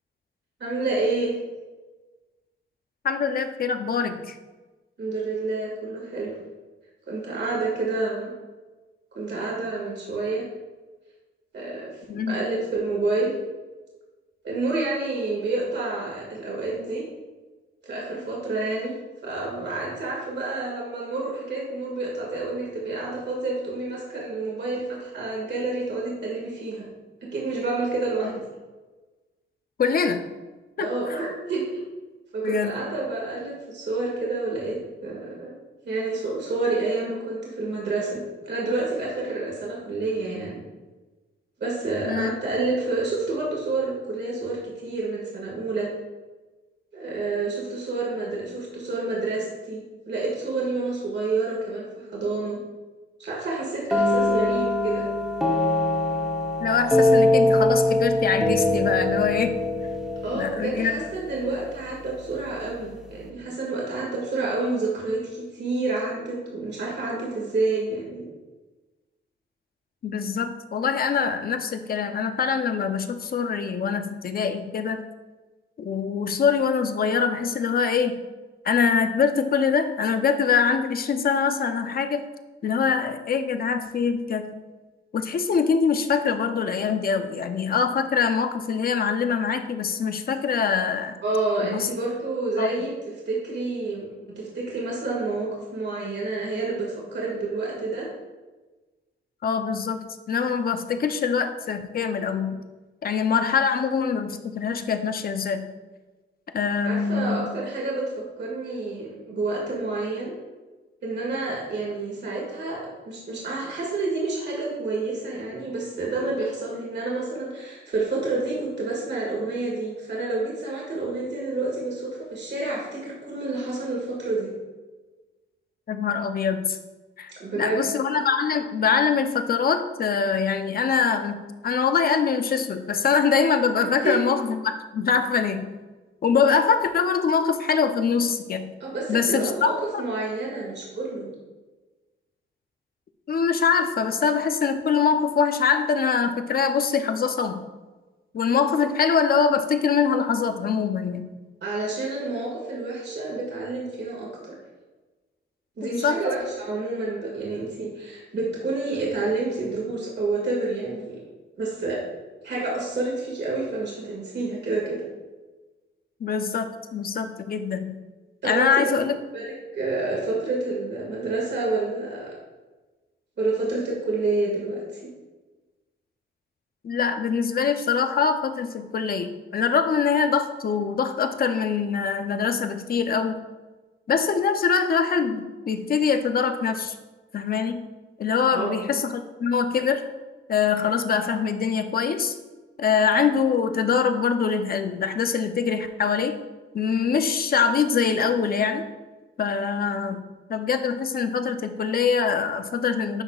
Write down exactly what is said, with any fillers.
عاملة ايه؟ الحمد لله بخير. اخبارك؟ الحمد لله كله حلو. كنت قاعدة كده، كنت قاعدة من شوية، آه، مم. بقلب في الموبايل. النور يعني بيقطع الأوقات دي في آخر فترة يعني. فانت عارفة بقى لما النور، حكاية النور بيقطع دي، أو إنك تبقي قاعدة فاضية بتقومي ماسكة الموبايل فاتحة الجاليري تقعدي تقلبي فيها. أكيد مش بعمل كده لوحدي. كلنا. اه. فكنت بجد. قاعدة بقلب في الصور كده ولقيت آه، يعني صو- صوري أيام ما كنت في المدرسة. أنا دلوقتي في آخر سنة كلية يعني. بس آه، مم. قعدت أقلب في، شفت برضو صور الكلية، صور كتير من سنة أولى. آه، شفت صور مدر... شفت صور مدرستي، لقيت صوري وأنا صغيرة كمان في حضانة. مش عارفة، حسيت بإحساس غريب كده. لو احساس انك انت خلاص كبرتي عجزتي بقى اللي هو ايه. اه لا بجد، بجد. حاسة ان الوقت عدى بسرعة قوي، يعني حاسة ان الوقت عدى بسرعة قوي وذكريات كتير عدت ومش عارفة عدت ازاي يعني. بالظبط والله انا نفس الكلام. انا فعلا لما بشوف صوري وانا في ابتدائي كده وصوري وانا صغيره بحس اللي هو ايه. انا كبرت كل ده. انا بجد بقى عندي عشرين سنه مثلا او حاجه. اللي هو ايه يا جدعان في ايه بجد. وتحسي انك انت مش فاكره برضو الايام دي قوي، يعني اه فاكره المواقف اللي هي معلمه معاكي بس مش فاكره اه، انتي تفاصيل. برضو زيي بتفتكري بتفتكري مثلا مواقف معينة هي اللي بتفكرك بالوقت ده. اه بالظبط، انما ما بفتكرش الوقت كامل او يعني المرحله عموما ما بفتكرهاش كانت ماشيه ازاي. عارفة أم، اكتر حاجة بتفكرني بوقت معين، ان انا يعني ساعتها مش مش ع- حاسه ان دي مش حاجه كويسه يعني، بس ده اللي بيحصل لي. ان انا مثلا في الفتره دي كنت بسمع الاغنيه دي، فانا لو جيت سمعت الاغنيه دي دلوقتي بالصدفه في الشارع هفتكر كل اللي حصل الفتره دي. يا نهار ابيض. لا بجد. بصي، وانا بعلم بعلم الفترات، آه، يعني انا انا والله قلبي مش اسود، بس انا دايما ببقى فاكره المواقف الوحشه مش عارفه ليه. وببقى فاكره برضه مواقف حلوه في النص كده. اه، بس بس بتبقى بصراحه مواقف معينه مش كله. مش عارفه، بس انا بحس ان كل موقف وحش عدى انا فاكراه بصي حافظاه صم. والمواقف الحلوه اللي هو بفتكر منها لحظات عموما يعني. علشان المواقف الوحشه بتعلم فينا اكتر. دي مش حاجه بالظبط. وحشه عموما، ب... يعني انتي بتكوني اتعلمتي دروس او whatever يعني. بس حاجه اثرت فيكي قوي فمش هتنسيها كده كده. بالظبط بالظبط جدا. طب يعني انا انتي عايزه اقول لك. بالنسبة لك آه، فترة المدرسة ولا ولا فترة الكلية دلوقتي؟ لا بالنسبه لي بصراحه فتره الكليه، على الرغم ان هي ضغط وضغط اكتر من المدرسه بكتير قوي. بس في نفس الوقت الواحد بيبتدي يتدارك نفسه. فاهماني؟ اللي هو اه. بيحس خلاص ان هو كبر. آه خلاص بقى فاهم الدنيا كويس. آه عنده تدارك برضو للأحداث اللي بتجري حواليه. مش عبيط زي الأول يعني. ف... فبجد بحس إن فترة الكلية فترة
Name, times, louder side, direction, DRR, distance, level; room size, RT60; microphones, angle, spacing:
voice 1, 0.6-1.3 5.0-6.4 7.1-8.3 9.1-10.4 11.5-13.3 14.4-17.0 17.8-18.9 19.2-26.9 27.2-28.3 30.8-31.8 32.3-35.6 35.8-40.6 41.6-45.9 46.9-52.6 53.2-55.1 60.2-68.3 91.2-92.9 93.3-96.9 97.1-98.1 106.8-108.0 108.4-110.3 111.0-112.8 113.1-124.5 127.4-127.9 133.8-134.2 138.8-141.3 151.6-154.6 155.8-161.2 161.6-162.0 162.4-165.0 168.4-168.9 169.3-172.3 173.4-175.1 188.5-188.8, right 3 dB, 60° right, -3 dB, 1.9 m, -29 dB
voice 2, 3.0-4.3 12.1-12.4 29.8-30.2 30.8-31.2 32.4-32.7 42.1-42.3 56.6-59.6 60.3-60.9 70.0-75.0 75.8-78.2 78.6-82.2 82.6-84.6 85.1-91.1 91.7-91.9 92.6-92.7 99.4-102.6 103.0-105.7 106.5-107.5 125.9-126.8 127.2-127.3 127.6-135.7 136.2-138.7 139.1-139.7 143.3-147.6 148.3-151.3 155.8-156.2 166.2-168.0 168.4-169.2 176.8-183.4 184.1-187.0 187.3-187.8 188.2-190.1 190.5-192.4 192.8-196.4 196.7-198.9 199.4-200.2 200.5-203.2, left 6 dB, 50° left, 8 dB, 0.5 m, -23 dB
sound 1, 53.9-61.6, left 1 dB, ahead, 0.9 m, -23 dB
9.7 x 5.8 x 2.4 m, 1.2 s
wide cardioid pair, 145°, 20 cm